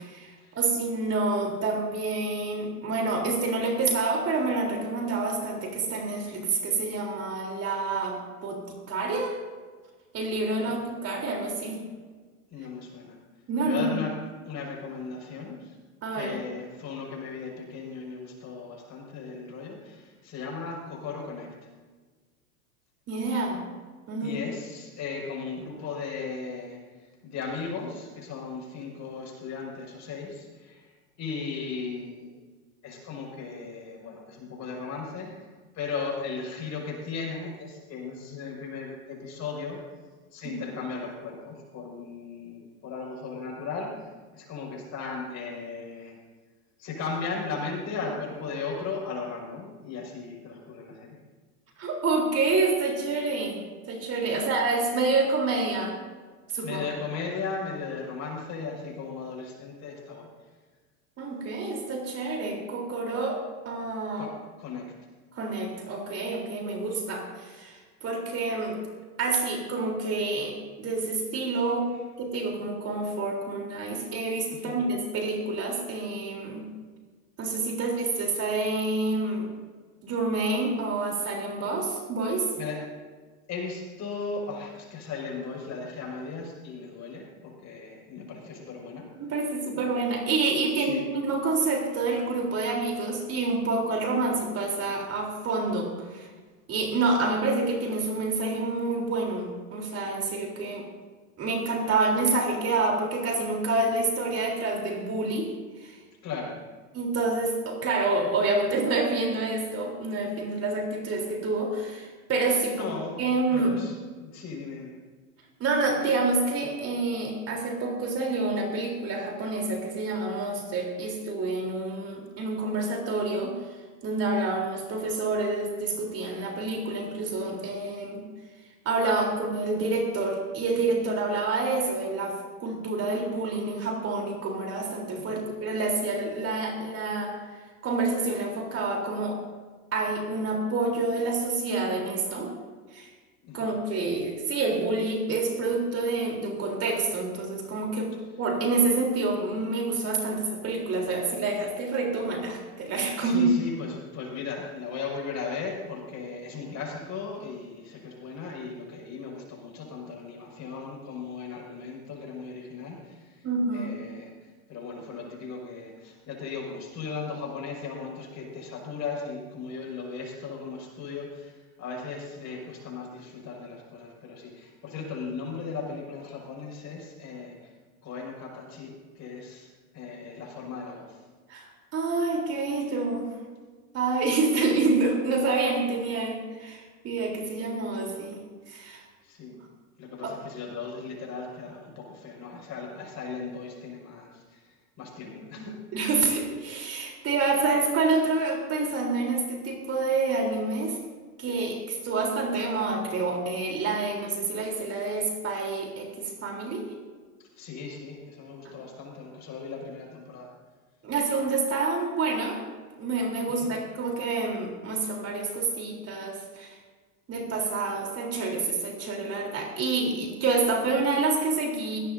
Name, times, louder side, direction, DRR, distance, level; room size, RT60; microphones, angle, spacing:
voice 1, 0.0-9.4 10.1-11.8 13.5-13.9 16.0-16.4 23.1-23.6 24.1-24.4 40.4-40.5 51.8-53.6 53.9-56.0 56.5-56.9 61.2-64.3 65.3-68.8 69.2-71.9 72.2-76.6 77.4-79.5 80.0-82.5 89.2-96.3 96.7-100.9 101.4-105.5 105.8-106.0 106.9-112.9 113.2-113.8 115.6-123.8 124.0-128.2 128.9-137.4 137.8-139.4 139.9-142.5 142.9-143.1 143.5-153.5 163.4-163.9 181.5-183.3 183.9-188.4 188.7-189.0 190.2-190.3 195.6-195.7 195.9-201.0 201.4-206.9 211.0-212.6 213.0-216.8 217.3-222.0, right 3 dB, 35° right, 1 dB, 3.7 m, -28 dB
voice 2, 12.5-13.2 13.6-14.1 14.4-15.8 16.1-21.5 24.2-26.8 27.2-30.9 31.2-32.3 32.8-35.5 35.7-39.8 40.3-44.0 44.3-46.2 46.8-51.2 54.4-54.5 56.6-60.3 64.2-64.3 64.6-64.9 74.6-74.8 82.6-82.8 83.5-89.1 89.7-89.8 90.8-91.1 106.2-106.6 112.7-113.2 113.5-115.0 135.2-135.5 143.4-143.7 153.2-163.4 163.7-164.3 164.7-177.7 178.0-181.2 189.2-189.6 190.0-195.8 207.6-210.5 213.5-213.7, left 5 dB, 40° left, -1 dB, 5.9 m, -37 dB
21.0 x 17.5 x 2.7 m, 1.4 s
hypercardioid pair, 105°, 44 cm